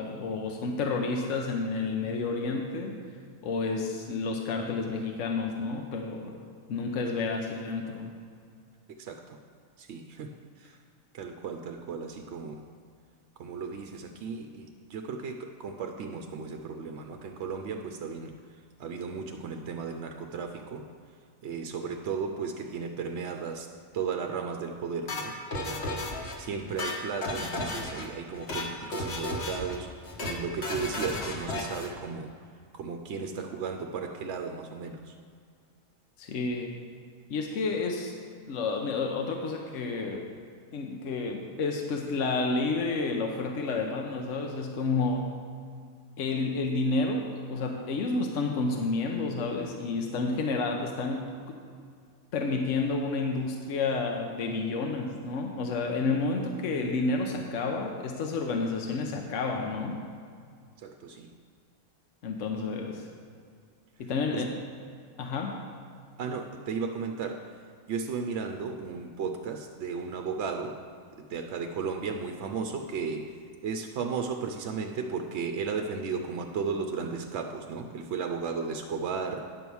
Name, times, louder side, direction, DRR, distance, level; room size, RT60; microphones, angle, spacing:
voice 1, 0.0-2.9 3.4-6.4 6.7-8.1 36.2-36.8 37.3-38.1 38.4-40.3 40.7-45.3 46.2-51.6 52.3-60.0 62.2-63.1 64.0-64.5 65.2-65.6, left 3 dB, 70° left, 2 dB, 1.0 m, -30 dB
voice 2, 8.9-9.4 9.8-10.3 10.6-10.8 11.1-12.6 13.4-18.3 18.8-20.9 21.4-23.7 23.9-25.9 26.4-32.3 32.7-35.2 60.8-61.3 64.0-64.5 66.2-67.6 67.9-70.8 71.2-73.4 73.6-79.5, right 5 dB, 65° right, 4 dB, 0.8 m, -35 dB
sound 1, 25.1-26.3 26.6-28.0 28.3-28.7 28.9-29.8 30.0-30.4 30.6-31.9, left 2 dB, 50° left, 1.3 m, -33 dB
9.8 x 4.6 x 7.0 m, 2.1 s
omnidirectional pair, 1.4 m